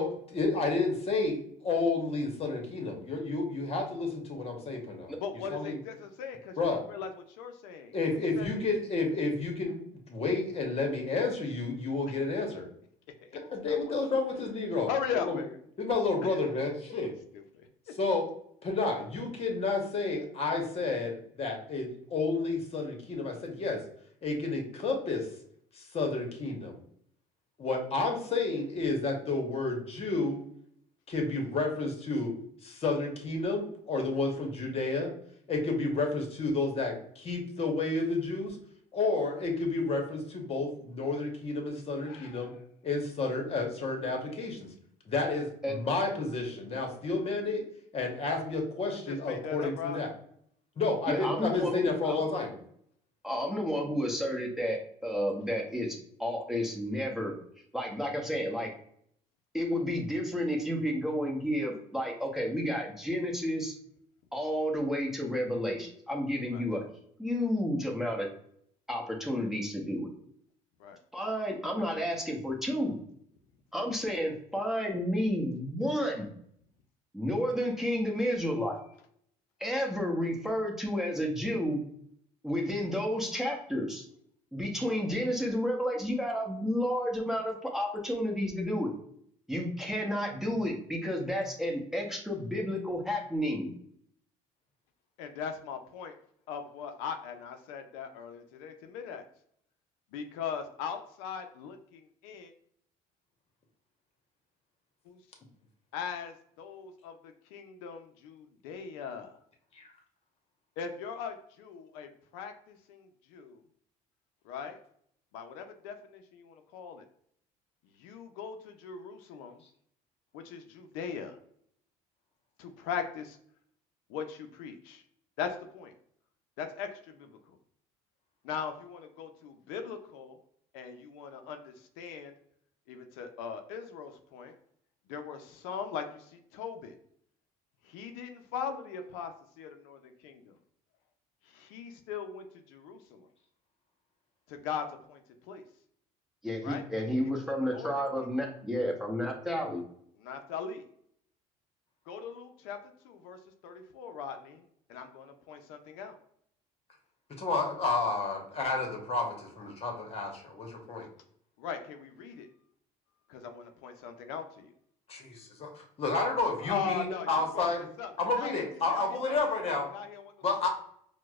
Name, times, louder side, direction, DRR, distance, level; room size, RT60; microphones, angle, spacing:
voice 1, 0.0-5.1 5.5-5.8 6.6-6.9 7.9-12.7 13.3-15.4 15.8-17.1 18.0-18.3 18.6-23.8 24.2-25.3 25.7-26.8 27.6-30.4 31.1-32.3 32.6-35.1 35.5-38.6 38.9-42.5 42.8-44.7 45.1-47.6 47.9-50.1 50.8-52.5 53.8-53.9 109.7-109.8 157.4-161.1 165.1-167.8 168.2-169.9 170.4-170.7, left 3 dB, 40° left, 2 dB, 1.0 m, -31 dB
voice 2, 5.2-8.5 13.2-13.4 13.7-13.9 14.9-15.6 16.2-16.4 16.9-17.7 42.1-42.6 49.1-50.0 66.5-66.6 70.8-71.0 95.2-96.1 96.5-99.2 100.1-102.5 105.1-105.2 105.9-107.2 107.5-109.4 110.8-113.6 114.5-114.8 115.3-117.0 118.0-119.6 120.3-121.4 122.6-123.4 124.1-125.0 125.4-125.9 126.6-127.6 128.4-130.4 130.7-132.3 132.9-134.6 135.1-137.0 137.8-140.5 141.5-143.3 144.5-145.2 145.5-145.6 146.6-146.8 147.2-148.1 150.2-150.8 152.1-152.8 153.0-153.4 153.6-154.6 154.9-156.2 161.6-162.5 163.3-164.7 166.6-167.7 168.0-168.1 168.4-168.5 168.9-169.3 169.7-170.3, left 7 dB, 90° left, 6 dB, 0.4 m, -39 dB
voice 3, 51.1-52.2 53.2-57.3 57.7-58.7 59.5-63.7 64.3-66.8 67.2-68.3 68.9-70.1 71.1-73.0 73.7-76.3 77.1-78.8 79.6-81.8 82.4-84.1 84.5-88.9 89.5-93.7 146.4-149.8, equal, 5° right, 0 dB, 0.9 m, -31 dB
4.5 x 2.1 x 2.3 m, 0.66 s
supercardioid pair, 90°, 15 cm